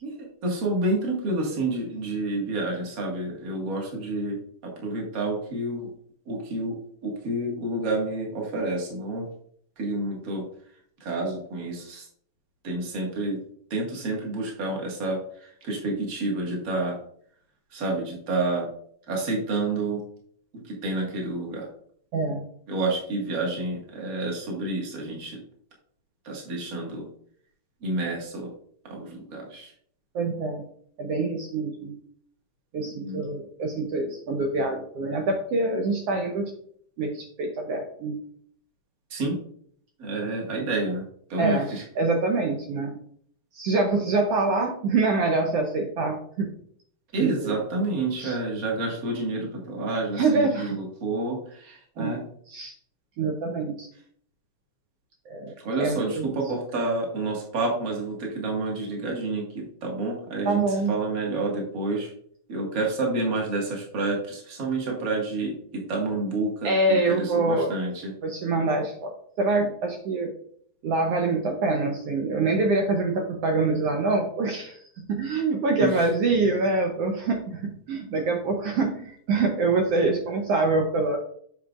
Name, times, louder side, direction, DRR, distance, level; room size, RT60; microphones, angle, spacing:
voice 1, 0.0-4.4 4.6-5.9 6.3-9.3 9.8-10.4 11.0-12.1 12.6-13.4 13.7-17.0 17.7-18.7 19.1-20.0 20.5-21.7 22.7-25.4 26.2-27.1 27.8-28.5 28.8-29.7 32.8-33.2 39.1-39.4 40.0-41.0 41.3-41.8 47.1-52.2 55.6-60.6 60.9-62.1 62.5-68.1 75.8-76.0, right 2 dB, 35° right, -1 dB, 1.5 m, -29 dB
voice 2, 22.1-22.4 30.1-30.6 31.0-31.9 32.7-36.4 37.0-38.2 40.6-40.7 41.4-41.7 42.0-43.0 43.5-46.5 47.2-47.5 48.2-48.3 50.2-50.8 52.0-52.2 52.5-52.7 53.2-53.9 55.3-56.3 60.4-60.9 66.6-67.7 68.2-69.1 69.4-70.3 70.8-81.2, right 3 dB, 75° right, 3 dB, 1.4 m, -25 dB
7.8 x 6.0 x 2.4 m, 0.62 s
omnidirectional pair, 3.6 m